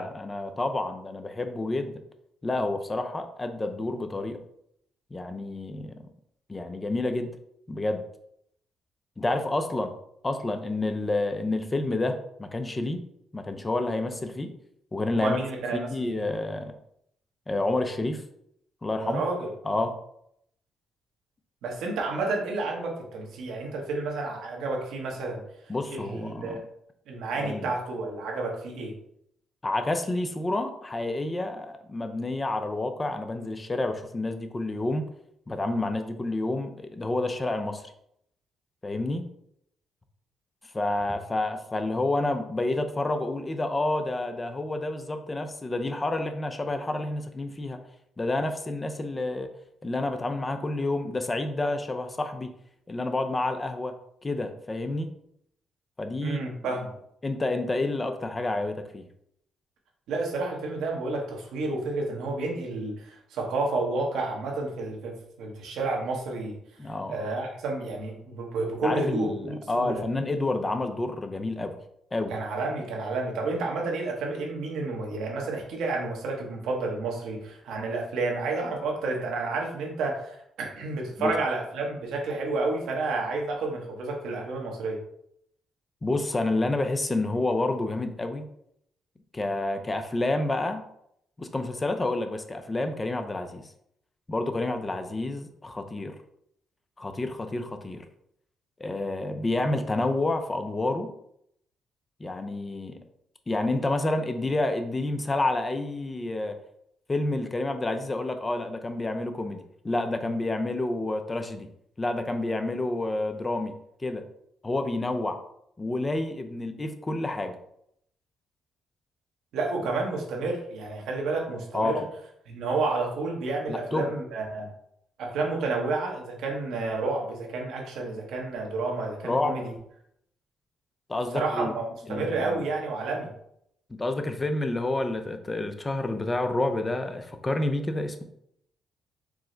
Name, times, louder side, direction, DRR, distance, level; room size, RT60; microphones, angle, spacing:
voice 1, 0.0-2.0 2.4-4.4 5.1-5.9 6.5-7.3 7.7-8.0 9.2-9.9 10.2-13.1 13.3-14.5 14.9-15.4 15.7-16.7 17.5-18.2 18.8-19.2 19.6-19.9 25.7-26.6 27.3-27.7 29.6-35.1 35.5-37.8 38.8-39.3 40.7-47.8 48.2-49.5 49.8-52.5 52.9-53.9 54.2-55.2 56.0-56.4 57.2-59.1 66.8-67.2 68.8-71.8 72.1-72.3 81.2-81.3 86.0-88.5 89.3-90.8 91.4-93.6 94.3-96.1 97.0-98.1 98.8-101.1 102.2-103.0 103.5-106.6 107.1-111.7 112.0-113.7 114.0-114.2 114.6-115.4 115.8-117.5 121.7-122.1 123.7-124.1 129.2-129.6 131.1-131.7 132.1-132.5 134.0-138.2, left 2 dB, 25° left, 7 dB, 0.5 m, -29 dB
voice 2, 15.1-16.3 19.0-19.4 21.6-25.4 25.9-26.6 27.1-28.9 56.2-56.9 60.1-66.6 66.8-70.0 72.3-85.0 119.5-122.0 122.5-124.7 125.2-129.7 131.3-133.3, right 3 dB, 80° right, 0 dB, 1.0 m, -30 dB
4.7 x 2.1 x 3.8 m, 0.74 s
cardioid pair, 90°, 0 cm